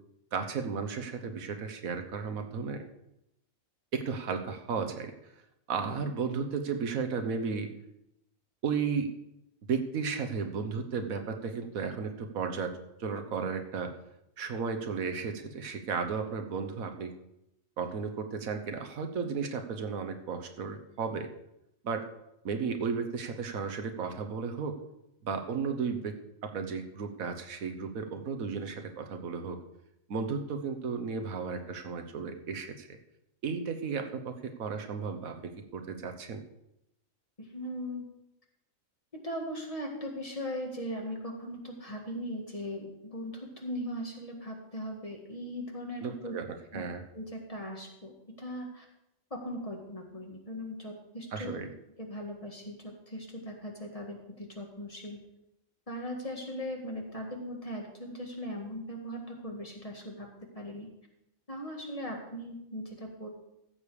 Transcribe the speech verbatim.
কাছের মানুষের সাথে বিষয়টা শেয়ার করার মাধ্যমে একটু হালকা হওয়া যায়। আর বন্ধুত্বের যে বিষয়টা মেবি ওই ব্যক্তির সাথে বন্ধুত্বের ব্যাপারটা কিন্তু এখন একটু পর্যালোচনা করার একটা সময় চলে এসেছে যে সে কি আদৌ আপনার বন্ধু, আপনি কন্টিনিউ করতে চান কিনা? হয়তো জিনিসটা আপনার জন্য অনেক কষ্টর হবে। বাট মেবি ওই ব্যক্তির সাথে সরাসরি কথা বলে হোক বা অন্য দুই ব্যক আপনার যে গ্রুপটা আছে সেই গ্রুপের অন্য দুই জনের সাথে কথা বলে হোক, বন্ধুত্ব কিন্তু নিয়ে ভাবার একটা সময় চলে এসেছে। এইটা কি আপনার পক্ষে করা সম্ভব বা আপনি কি করতে চাচ্ছেন? হুম, এটা অবশ্য একটা বিষয় যে আমি কখনো তো ভাবিনি যে বন্ধুত্ব নিয়েও আসলে ভাবতে হবে। এই ধরনের একটা দুঃখজনক, পরিস্থিতির হ্যাঁ, মধ্যে যে একটা আসবো, এটা কখনো কল্পনা করিনি। কারণ আমি যথেষ্ট আসলেই। কে ভালোবাসি, যথেষ্ট দেখা যায় তাদের প্রতি যত্নশীল। তারা যে আসলে মানে তাদের মধ্যে একজন যে আসলে এমন ব্যবহারটা করবে সেটা আসলে ভাবতে পারিনি। তাও আসলে আপনি যেটা বললেন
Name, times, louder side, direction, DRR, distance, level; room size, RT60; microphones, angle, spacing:
voice 1, 0.3-2.8 3.9-5.1 5.7-7.7 8.6-9.1 9.7-13.9 14.4-17.1 17.8-21.3 21.8-22.0 22.4-24.8 25.2-26.2 26.4-29.6 30.1-33.0 33.4-36.4 46.0-46.5 46.7-47.0 51.3-51.7, right 5 dB, 85° right, 6 dB, 1.5 m, -34 dB
voice 2, 37.4-38.0 39.1-46.3 46.7-46.8 47.1-48.8 49.3-51.6 52.0-55.2 55.9-60.3 60.5-60.9 61.5-63.3, equal, 25° left, 1 dB, 1.8 m, -39 dB
14.5 x 6.9 x 4.9 m, 0.85 s
omnidirectional pair, 1.4 m